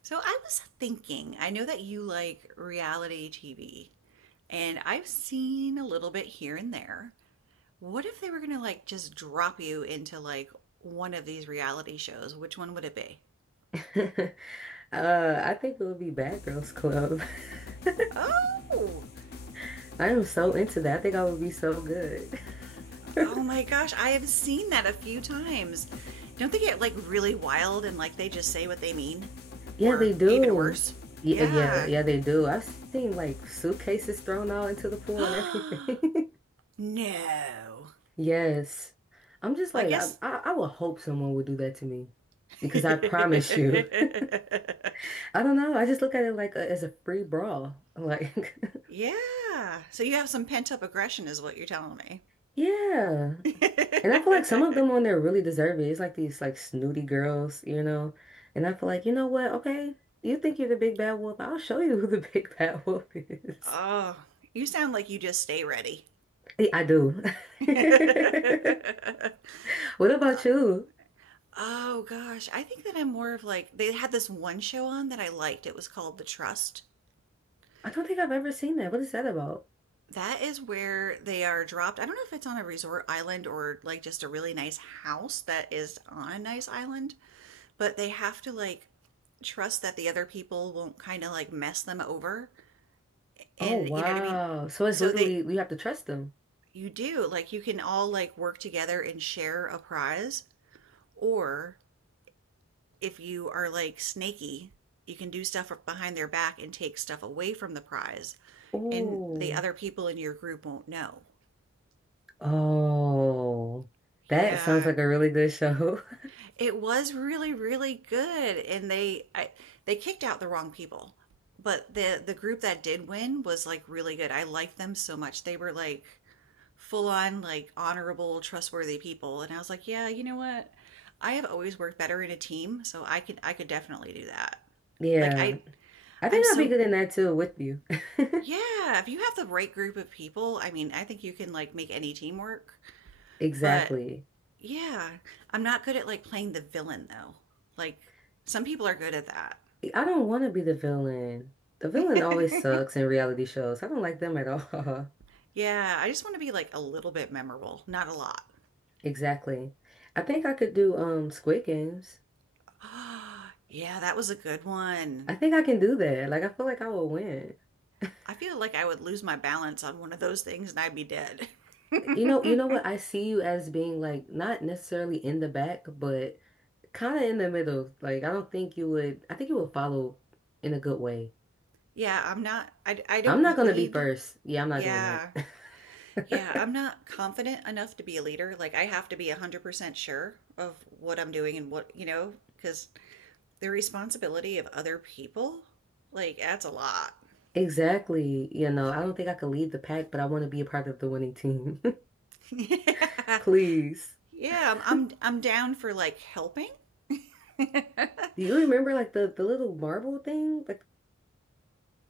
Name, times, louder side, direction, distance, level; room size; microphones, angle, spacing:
voice 1, 0.0-3.9 4.5-7.1 7.8-10.5 10.8-13.2 18.2-19.1 23.2-29.3 29.8-30.8 31.3-31.9 35.2-35.9 36.8-37.9 39.7-40.1 42.5-45.3 48.9-52.2 53.4-54.8 63.6-64.3 64.5-66.0 67.6-69.9 70.3-70.4 71.3-76.7 77.8-77.9 80.1-88.8 89.4-92.5 93.6-94.4 94.9-95.3 96.7-100.4 101.2-101.7 103.0-104.7 105.1-111.2 114.4-114.9 116.4-121.1 121.6-126.1 126.8-134.6 135.2-135.6 135.9-136.7 138.5-143.0 143.3-143.9 144.6-147.4 147.8-148.0 148.5-149.6 152.0-152.8 155.6-158.4 162.8-165.3 168.3-171.5 171.9-172.8 182.0-184.0 184.8-185.3 185.8-193.3 193.6-195.6 196.1-197.1 202.4-203.5 204.3-206.8 207.1-207.3 207.6-208.6, right 7 dB, 65° right, 0.4 m, -32 dB
voice 2, 13.7-18.1 19.5-22.7 23.2-23.4 29.8-30.8 31.2-35.4 35.9-36.3 38.2-38.9 39.4-42.1 42.6-44.1 44.9-48.7 52.6-53.4 54.0-59.9 60.2-63.6 66.6-68.2 68.6-68.7 69.6-70.8 77.8-79.6 93.6-96.3 108.7-109.6 112.4-113.9 114.3-116.3 135.0-135.6 136.2-138.5 143.4-144.2 149.8-151.5 151.8-155.1 159.0-159.7 160.2-162.1 165.3-167.5 168.0-168.1 172.1-176.3 176.9-180.1 180.6-181.3 183.3-185.4 186.2-186.5 197.5-202.0 203.5-204.1 204.5-204.6 208.4-210.8, equal, ahead, 0.5 m, -28 dB
sound 1, 16.2-35.4, left 3 dB, 50° left, 0.6 m, -44 dB
4.6 x 2.7 x 2.4 m
head